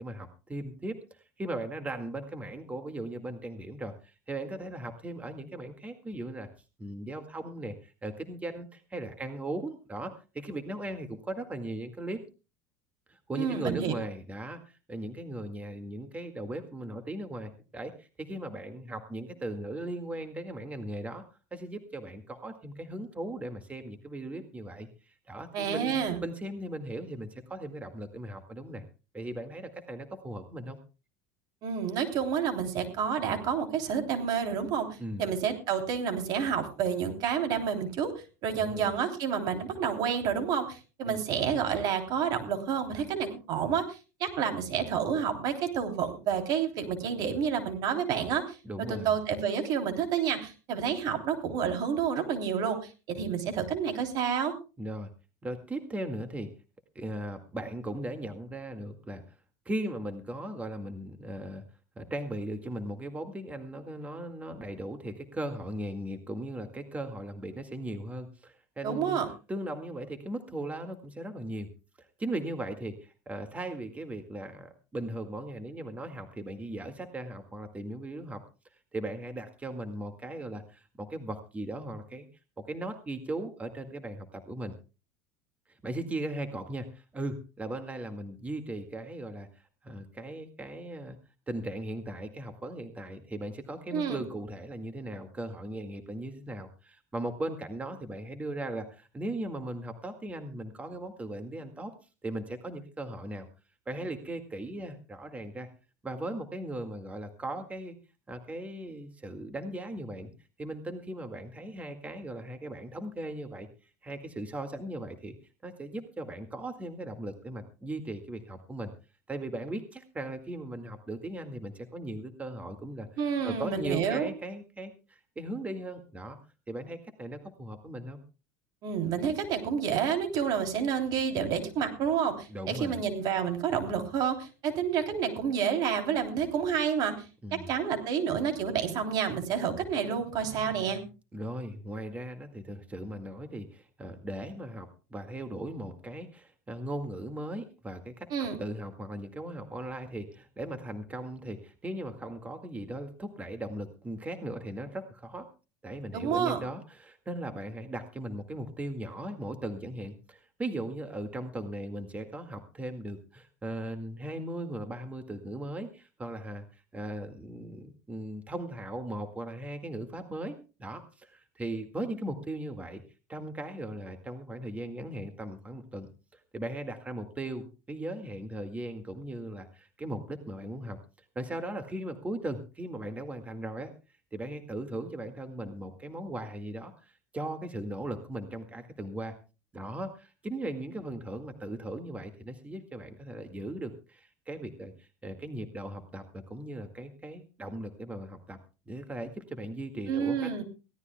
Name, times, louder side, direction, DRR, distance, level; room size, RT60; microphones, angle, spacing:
voice 1, 0.0-6.5 6.8-12.2 13.1-21.2 21.5-28.8 29.1-30.8 35.0-35.3 38.6-38.9 41.0-41.2 48.6-49.1 54.8-55.1 55.4-56.5 57.0-59.4 59.7-61.6 62.0-69.2 69.5-71.7 72.0-78.4 78.7-82.3 82.7-84.7 85.7-89.5 89.8-91.2 91.5-101.9 102.2-103.5 103.9-105.7 106.0-108.0 108.3-110.3 110.6-113.7 114.0-115.4 115.6-118.9 119.3-123.1 123.4-126.4 126.7-128.2 132.5-133.0 137.4-137.7 141.3-155.5 155.8-173.0 173.3-181.0 181.4-183.9 184.3-189.4 189.7-198.6 198.9-200.6, right 1 dB, 20° right, 6 dB, 2.0 m, -38 dB
voice 2, 13.3-13.9 25.5-26.2 31.6-38.1 38.4-54.5 68.8-69.3 93.9-94.2 123.2-124.3 128.8-137.2 137.5-141.0 148.3-148.6 156.1-156.6 200.1-200.6, right 7 dB, 55° right, 5 dB, 3.2 m, -29 dB
23.0 x 17.0 x 2.3 m, 0.33 s
hypercardioid pair, 90°, 8 cm